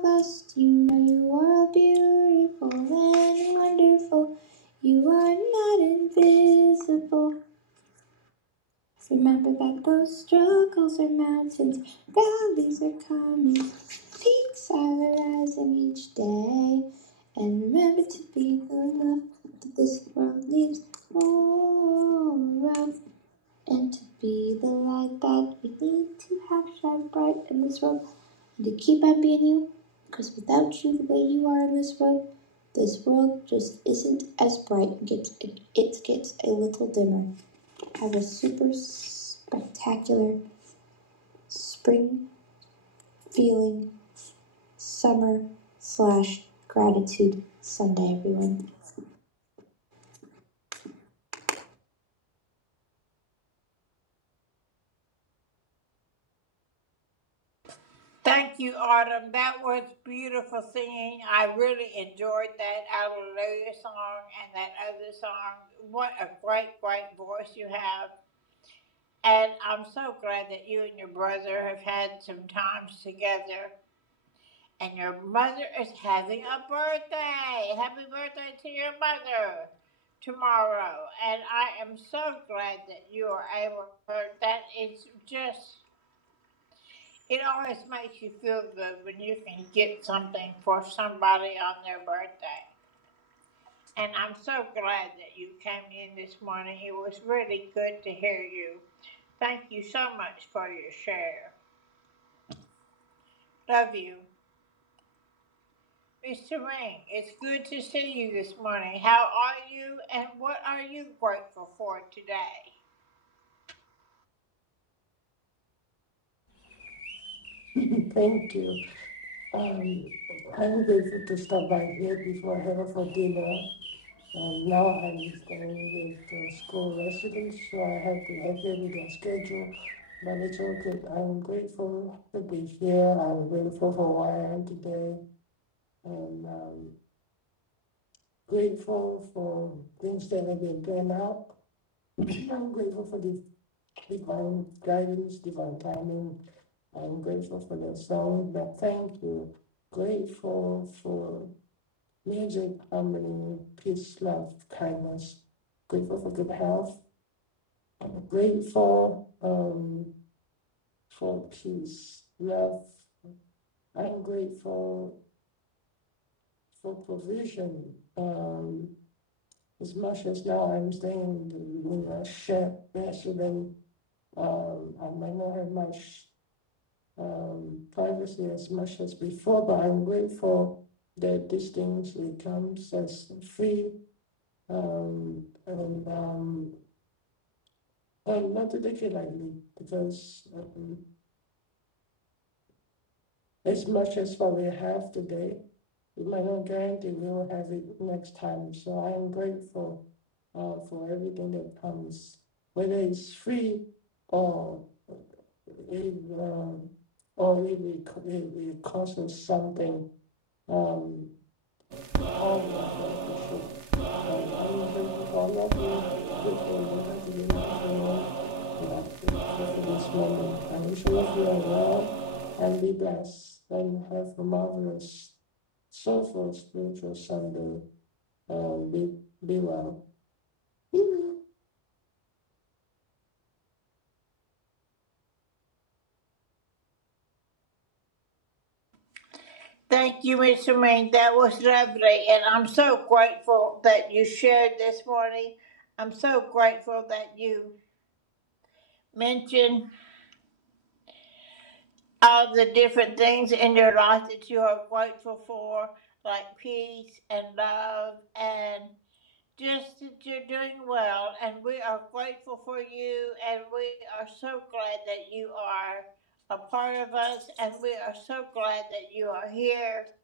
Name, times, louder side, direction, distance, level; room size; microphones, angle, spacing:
voice 1, 0.0-4.3 4.8-7.3 9.1-16.8 17.4-19.2 19.8-20.8 21.1-22.9 23.7-23.9 24.2-25.5 25.8-26.1 26.4-28.0 28.6-29.6 30.1-32.2 32.7-35.5 35.7-37.2 37.9-40.3 41.5-42.2 43.3-43.8 44.8-45.4 45.8-46.4 46.7-47.3 47.6-48.5, right 3 dB, 45° right, 2.3 m, -23 dB
voice 2, 58.2-68.1 69.2-73.7 74.8-79.7 80.2-84.9 85.3-85.7 86.9-87.0 87.3-92.6 94.0-99.2 99.4-101.5 103.7-104.2 106.2-112.0 112.3-112.6 239.3-245.5 246.0-247.7 249.2-250.2 251.4-251.8 252.2-255.9 256.2-257.0 257.3-258.9 259.6-266.0 266.5-270.0, right 5 dB, 70° right, 1.8 m, -27 dB
sound 1, 116.6-130.9, left 1 dB, 35° left, 4.5 m, -42 dB
voice 3, 117.7-119.1 119.5-123.6 124.3-129.9 130.2-135.2 136.0-136.9 138.5-141.4 142.2-143.4 144.1-146.3 146.9-149.5 149.9-151.5 152.3-153.6 153.8-154.4 154.7-155.3 155.9-156.9 158.0-159.2 159.4-160.1 161.1-162.7 163.2-163.3 163.9-165.1 166.8-168.9 169.8-173.7 174.4-176.2 177.2-180.7 181.2-183.9 184.7-186.7 188.3-189.5 189.9-191.0 193.6-195.6 196.2-200.0 200.5-202.3 202.8-203.8 204.3-204.8 205.1-205.2 205.7-206.9 207.4-210.0 210.7-211.3 212.4-213.7 214.3-216.0 216.4-218.3 218.8-219.3 219.6-222.1 222.6-225.3 225.9-227.8 228.5-229.1 229.4-229.9 230.9-231.3, left 2 dB, 75° left, 2.9 m, -30 dB
sound 2, 211.9-222.8, right 5 dB, 85° right, 1.5 m, -32 dB
16.5 x 15.5 x 2.8 m
omnidirectional pair, 1.2 m